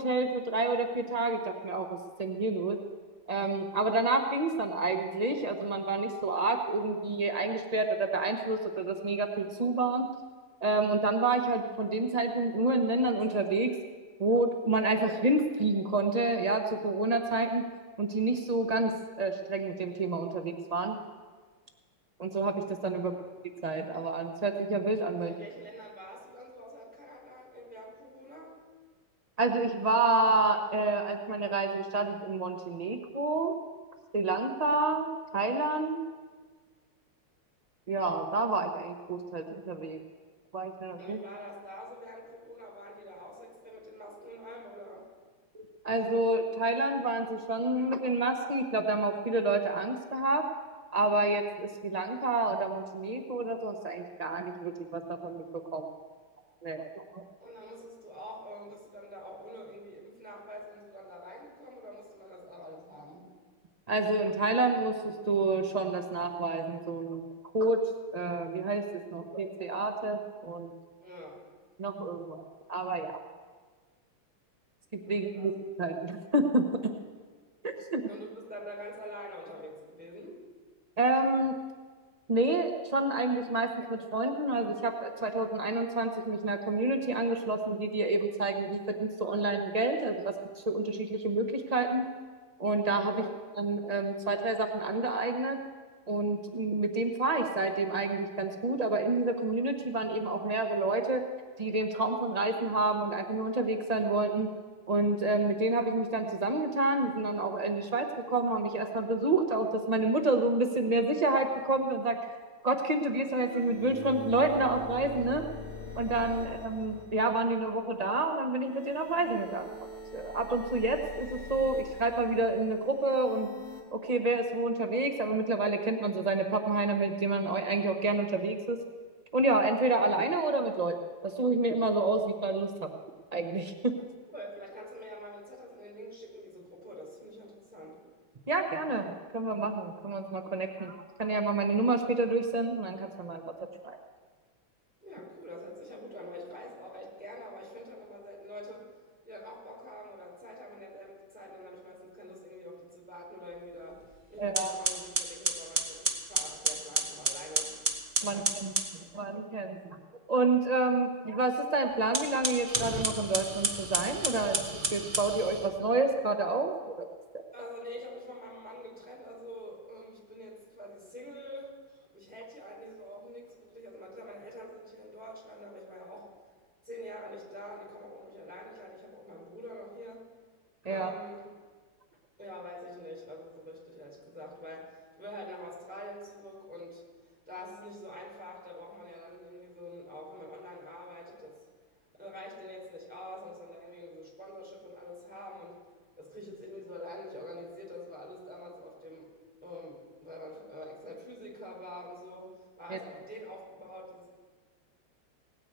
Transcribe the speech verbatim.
Hotel für drei oder vier Tage. Ich dachte mir auch, was ist denn hier los? Ähm, aber danach ging es dann eigentlich. Also man war nicht so arg irgendwie eingesperrt oder beeinflusst oder dass mega viel zu war. Ähm, und dann war ich halt von dem Zeitpunkt nur in Ländern unterwegs, wo man einfach hinfliegen konnte, ja, zu Corona-Zeiten und die nicht so ganz äh, streng mit dem Thema unterwegs waren. Und so habe ich das dann überbrückt, die Zeit. Aber es hört sich ja wild an. Weil in welchen Ländern warst du dann so außerhalb Kanada während Corona? Also ich war, äh, als meine Reise gestartet, in Montenegro, Sri Lanka, Thailand. Ja, da war ich eigentlich großteils unterwegs. War ich dann Wie war das da so während Corona? Waren die da auch so extrem mit den Masken im Heim, oder? Also Thailand waren sie schon mit den Masken. Ich glaube, da haben auch viele Leute Angst gehabt. Aber jetzt ist Sri Lanka oder Montenegro oder so, hast du eigentlich gar nicht wirklich was davon mitbekommen. Nee. Und dann musstest du auch, bist du dann da auch ohne irgendwie Impfnachweis und so dann da reingekommen oder musste man das auch alles haben? Also in Thailand musstest du schon das nachweisen, so ein Code, äh, wie heißt es noch, P C R-Test und ja. noch irgendwas. Aber ja, es gibt Möglichkeiten. Und du bist dann da ganz alleine unterwegs gewesen? Ähm, nee, schon eigentlich meistens mit Freunden. Also ich habe zwanzig einundzwanzig mich einer Community angeschlossen, die dir eben zeigen, wie verdienst du online Geld, also was gibt es für unterschiedliche Möglichkeiten. Und da habe ich dann ähm, zwei, drei Sachen angeeignet und mit dem fahre ich seitdem eigentlich ganz gut. Aber in dieser Community waren eben auch mehrere Leute, die den Traum von Reisen haben und einfach nur unterwegs sein wollten. Und ähm, mit denen habe ich mich dann zusammengetan. Die sind dann auch in die Schweiz gekommen, haben mich erstmal besucht, auch dass meine Mutter so ein bisschen mehr Sicherheit bekommt und sagt, Gott, Kind, du gehst doch jetzt nicht mit wildfremden Leuten da auf Reisen, ne? Und dann ähm, ja, waren die eine Woche da und dann bin ich mit denen auf Reisen gegangen. Und äh, ab und zu jetzt ist es so, ich schreibe mal wieder in eine Gruppe und okay, wer ist wo unterwegs, aber mittlerweile kennt man so seine Pappenheimer, mit denen man eigentlich auch gerne unterwegs ist. Und ja, entweder alleine oder mit Leuten. Das suche ich mir immer so aus, wie ich gerade Lust habe, eigentlich. Ja, gerne. Können wir machen. Können wir uns mal connecten. Ich kann ja mal meine Nummer später durchsenden und dann kannst du mal ein WhatsApp schreiben. Ja, cool. Das hört sich ja gut an. Weil ich reise auch echt gerne, aber ich finde halt immer selten Leute, die dann auch Bock haben oder Zeit haben in derselben Zeit und dann habe ich meistens keine Lust, irgendwie auf die zu warten oder irgendwie da. Ja. Man kennt man kennt Und ähm, was ist dein Plan, wie lange jetzt gerade noch in Deutschland zu sein? Oder baut ihr euch was Neues gerade auf? Zehn Jahre nicht da, die kommen auch nicht alleine. Ich habe auch meinen Bruder noch hier. Ja. Ähm, ja, weiß ich nicht, also so richtig, ehrlich gesagt, weil ich will halt nach Australien zurück und da ist es nicht so einfach, da braucht man ja dann irgendwie so, ein, auch wenn man online arbeitet, das reicht denen jetzt nicht aus, muss dann irgendwie so Sponsorship und alles haben und das kriege ich jetzt irgendwie so alleine nicht organisiert, das war alles damals auf dem, ähm, weil man äh, extra Physiker war und so, war es ja. Mit denen aufgebaut, dieses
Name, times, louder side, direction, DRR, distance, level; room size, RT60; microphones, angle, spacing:
voice 1, 0.0-2.8 3.3-10.1 10.6-13.7 14.2-17.6 18.0-18.9 19.2-21.0 22.2-23.1 23.6-25.3 29.4-33.6 34.1-36.0 37.9-40.0 40.5-41.2 45.5-50.4 50.9-55.9 56.6-57.2 63.9-67.3 67.5-67.8 68.1-68.8 69.1-70.7 71.8-72.4 72.7-73.2 74.9-75.5 75.8-76.7 77.6-78.0 81.0-81.6 82.3-92.0 92.6-93.2 93.6-95.6 96.1-101.2 101.6-104.5 104.9-112.2 112.6-115.4 115.9-119.7 120.1-123.5 123.9-128.8 129.3-131.0 131.2-132.9 133.3-133.7 138.5-143.4 143.8-144.0 154.4-154.7 158.2-160.0 160.3-164.6 164.9-167.1 180.8-181.1 202.9-203.0, right 2 dB, 80° right, 4 dB, 0.3 m, -29 dB
voice 2, 25.2-28.5 41.0-45.1 57.4-63.2 71.0-71.4 75.1-75.5 78.1-80.4 93.1-93.3 134.3-138.0 145.0-148.9 149.2-154.0 154.3-157.7 158.2-158.5 167.5-176.3 176.8-180.2 180.9-181.5 182.4-191.5 192.2-195.8 196.2-199.3 199.6-204.3, equal, 5° right, -2 dB, 4.7 m, -46 dB
sound 1, 111.1-111.2 113.3-117.7 118.6-123.8, left 1 dB, 30° left, 2.2 m, -43 dB
sound 2, 154.0-154.2 154.5-158.9 162.0-165.7, right 2 dB, 25° right, 1.3 m, -31 dB
17.5 x 9.7 x 8.1 m, 1.5 s
omnidirectional pair, 2.4 m